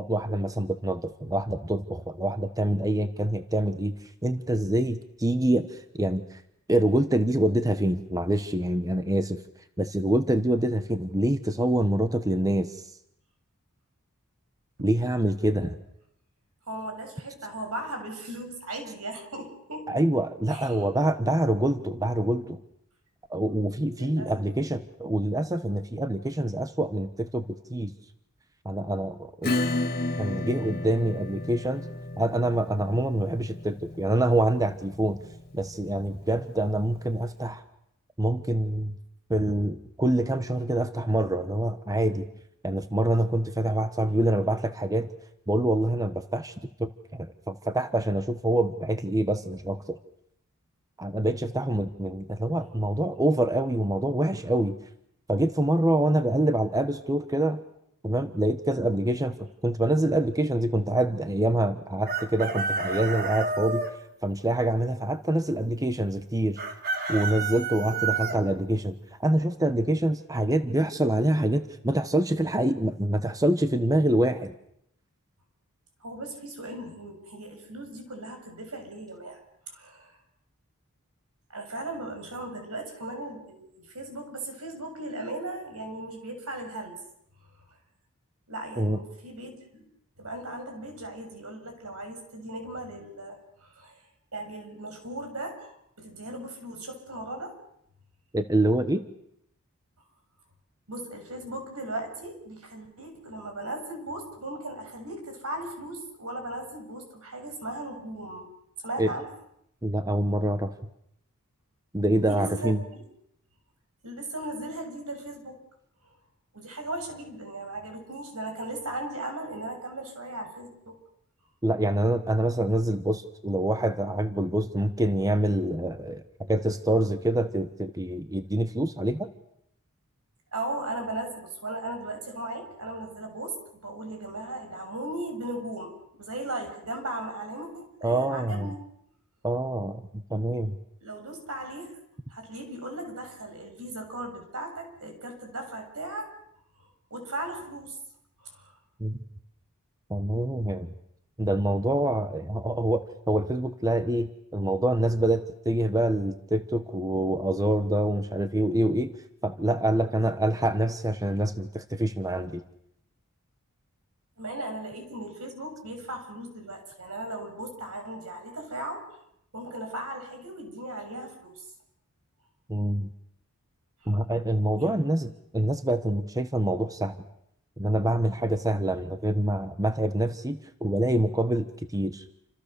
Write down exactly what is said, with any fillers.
واحدة مثلا بتنظف، ولا واحدة بتطبخ، ولا واحدة بتعمل أيا كان هي بتعمل إيه. أنت إزاي تيجي يعني رجولتك دي وديتها فين؟ معلش يعني أنا آسف، بس رجولتك دي وديتها فين؟ ليه تصور مراتك للناس؟ ليه هعمل كده؟ هو ملهاش في حتة، هو باعها بالفلوس عادي يعني. أيوه، لا هو باع باع رجولته، باع رجولته. وفي في للأسف. ابلكيشن، وللاسف ان في ابلكيشنز اسوأ من التيك توك بكتير. انا انا كان جه قدامي ابلكيشنز. انا انا ما- انا عموما ما بحبش التيك توك، يعني انا هو عندي على التليفون، بس يعني بجد انا ممكن افتح، ممكن في ال... كل كام شهر كده افتح مره اللي هو عادي. يعني في مره انا كنت فاتح، واحد صاحبي بيقول لي انا ببعت لك حاجات، بقول له والله انا ما بفتحش تيك توك يعني، فتحت عشان اشوف هو باعت لي ايه بس مش اكتر. انا ما بقتش افتحه من من اللي هو الموضوع اوفر قوي وموضوع وحش قوي. فجيت في مره وانا بقلب على الاب ستور كده، تمام، لقيت كذا ابلكيشن، كنت بنزل الابلكيشن دي، كنت قاعد ايامها، قعدت كده كنت في اجازه وقاعد فاضي، فمش لاقي حاجه اعملها، فقعدت انزل ابلكيشنز كتير، ونزلت وقعدت دخلت على الابلكيشن. انا شفت ابلكيشنز حاجات بيحصل عليها حاجات ما تحصلش في الحقيقه، ما ما تحصلش في دماغ الواحد. هو بس في سؤال مهم، هي الفلوس دي كلها بتدفع ليه يا جماعة؟ انا فعلا ببقى مش فاهمة. ده دلوقتي كمان ال- الفيسبوك، بس الفيسبوك للأمانة يعني مش بيدفع للهلس. لا يعني م- في بيج، تبقى انت عندك بيج عادي يقول لك لو عايز تدي نجمة لل يعني للمشهور ده بتديها له بفلوس. شفت الموضوع ده؟ اللي هو ايه؟ بص، الفيسبوك دلوقتي بيخليك لما بنزل بوست ممكن اخليك تدفع لي فلوس وانا بنزل بوست بحاجة اسمها نجوم. سمعت إيه؟ عنها؟ لا، اول مره اعرفها. ده ايه ده؟ دي لسه عارفين؟ لسه منزلها جديدة الفيسبوك، ودي حاجة وحشة جدا يعني، ما عجبتنيش. ده انا كان لسه عندي امل ان انا اكمل شوية على الفيسبوك. لا يعني انا انا مثلا انزل بوست، ولو واحد عاجبه البوست ممكن يعمل آه، حاجات ستارز كده، ت- ت- يديني فلوس عليها. اهو انا بنزل، بص، وانا انا دلوقتي اهو معاك، انا منزله بوست بقول يا جماعه ادعموني بنجوم، وزي لايك جنب عم- علامه آه، اه، عجبني. اه، تمام. لو دوست عليها هتلاقيه بيقول لك دخل الفيزا كارد بتاعتك، كارت الدفع بتاعك، وادفع له فلوس. تمام. ده الموضوع هو هو الفيسبوك تلاقي ايه الموضوع، الناس بدأت تتجه بقى للتيك توك وآزار ده ومش عارف ايه وايه وايه، فلا قال لك انا الحق نفسي عشان الناس ما تختفيش من عندي. كمان انا لقيت ان الفيسبوك بيدفع فلوس دلوقتي، يعني انا لو البوست عندي عليه تفاعل ممكن افعل حاجه ويديني عليها فلوس. مم. ما- الموضوع، يعني الناس الناس بقت شايفة الموضوع سهل، ان انا بعمل حاجة سهلة من غير ما ما اتعب نفسي وبلاقي مقابل كتير.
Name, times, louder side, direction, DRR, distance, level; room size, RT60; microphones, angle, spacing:
voice 1, 0.0-6.4 6.7-9.4 9.8-12.9 14.8-15.7 19.9-22.6 23.3-27.9 28.6-29.5 30.2-31.8 32.2-35.2 35.5-37.6 38.2-39.0 39.3-42.3 42.6-45.1 45.5-46.5 46.8-50.0 51.0-54.8 55.3-57.6 58.0-63.8 64.2-66.6 67.1-68.9 69.2-74.5 88.8-89.0 98.3-99.0 109.0-109.1 109.8-110.7 111.9-112.8 121.6-129.3 138.0-138.7 139.4-140.8 149.0-149.2 150.1-150.9 151.4-159.1 159.4-162.6 172.7-173.1 174.1-177.3 177.8-181.7 181.9-182.2, right 1 dB, 15° right, 10 dB, 1.1 m, -26 dB
voice 2, 16.7-19.9 20.5-20.8 23.9-24.3 67.8-68.2 76.0-79.4 79.7-80.2 81.5-87.0 87.7-87.8 88.5-89.8 90.2-97.6 100.9-108.5 108.8-109.3 112.2-112.7 114.0-115.6 116.0-116.2 116.5-121.0 130.5-138.8 141.0-142.0 142.3-146.3 146.8-148.0 148.4-148.8 164.4-169.0 169.5-171.7 174.0-174.1 174.8-174.9, right 1 dB, 75° right, 5 dB, 7.0 m, -37 dB
Acoustic guitar / Strum, 29.4-36.6, left 2 dB, 45° left, 2.6 m, -33 dB
Chicken rooster, 62.1-63.9 66.6-68.4, right 4 dB, 45° right, 3.5 m, -29 dB
29.0 x 26.5 x 6.8 m, 0.76 s
head